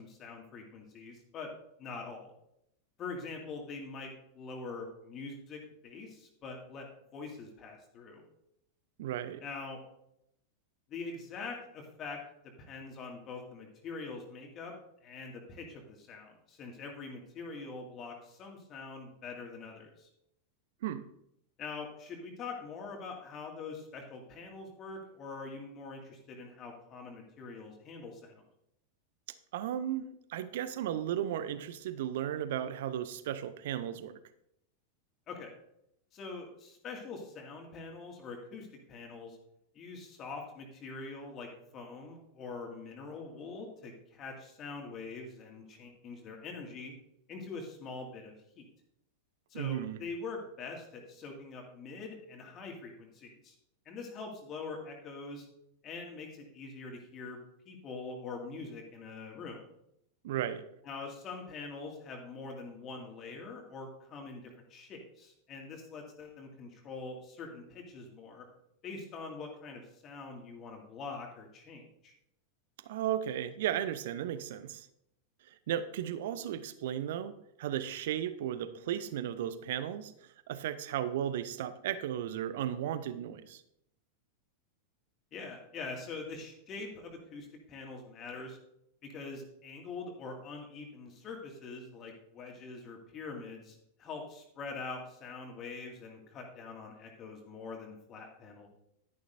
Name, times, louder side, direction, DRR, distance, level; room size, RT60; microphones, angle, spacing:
voice 1, 0.0-1.5 1.8-2.3 3.0-8.2 9.4-9.8 10.9-12.2 12.6-14.7 15.0-20.1 21.6-28.5 35.3-35.5 36.1-39.4 39.7-46.9 47.3-48.7 49.5-53.6 53.9-55.5 55.8-57.4 57.7-59.7 60.8-68.5 68.8-72.1 85.3-88.6 89.0-98.7, left 4 dB, 30° left, 1 dB, 2.2 m, -44 dB
voice 2, 9.0-9.4 20.8-21.0 29.5-34.1 49.5-50.0 60.2-60.7 72.9-74.9 75.7-77.3 77.6-80.1 80.5-83.6, right 10 dB, 55° right, 13 dB, 0.7 m, -35 dB
12.0 x 11.0 x 2.7 m, 0.76 s
figure-of-eight pair, 90°, 0 cm